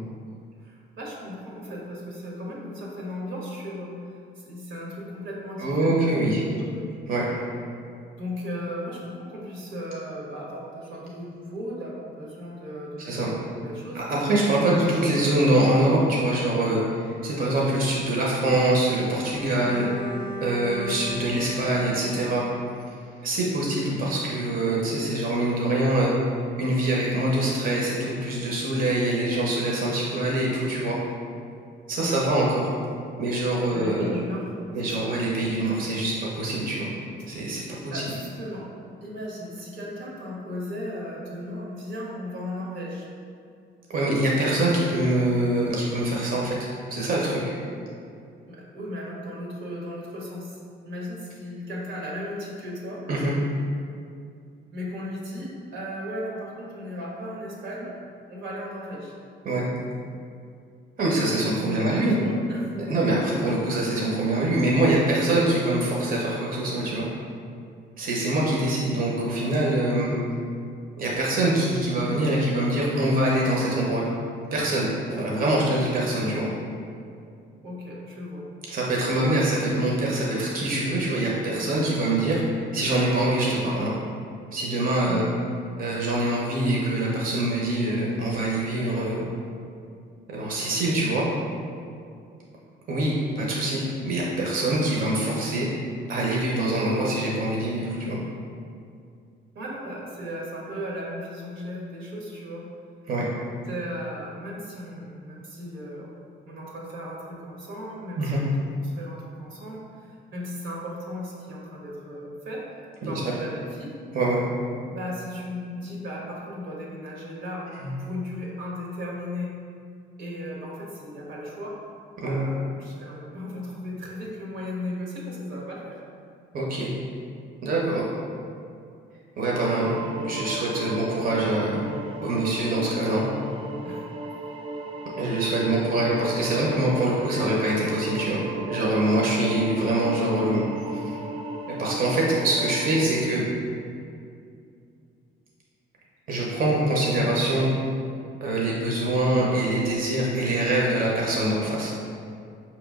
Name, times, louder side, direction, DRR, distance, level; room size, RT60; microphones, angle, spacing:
voice 1, 0.6-6.9 8.2-14.0 14.7-14.9 23.5-23.7 32.0-32.2 33.7-34.6 34.8-35.1 37.9-38.7 39.0-43.1 48.5-50.6 50.8-53.0 54.7-58.0 58.3-59.1 61.6-62.8 77.6-78.5 85.0-85.2 99.5-102.7 103.7-106.1 106.4-113.9 114.9-117.7 118.0-119.5 120.2-121.8 122.2-126.0 133.8-134.1, left 1 dB, 75° right, -3 dB, 1.2 m, -36 dB
voice 2, 5.6-6.4 7.1-7.4 13.1-13.3 13.9-19.9 20.4-22.4 23.2-26.1 26.6-31.0 31.9-32.7 33.2-34.1 34.7-36.9 37.3-38.0 43.9-47.5 53.1-53.4 59.4-59.7 61.0-62.2 62.7-67.1 68.0-70.1 71.0-74.1 74.5-76.5 78.7-82.4 82.7-83.9 84.5-85.2 85.8-89.3 90.3-91.2 92.9-95.7 96.1-98.2 103.1-103.3 108.2-108.4 113.0-113.2 114.1-114.4 117.8-117.9 122.2-122.4 126.5-126.9 127.6-128.1 129.4-131.9 132.2-133.3 135.2-141.2 141.7-143.5 146.3-147.7 148.4-151.9, right 1 dB, 45° right, -4 dB, 0.8 m, -24 dB
Bowed string instrument, 19.3-23.4, equal, 25° left, 0.6 m, -37 dB
sound 1, 129.5-143.1, right 2 dB, 30° right, 0.4 m, -35 dB
4.7 x 3.0 x 3.6 m, 2.4 s
cardioid pair, 90°, 20 cm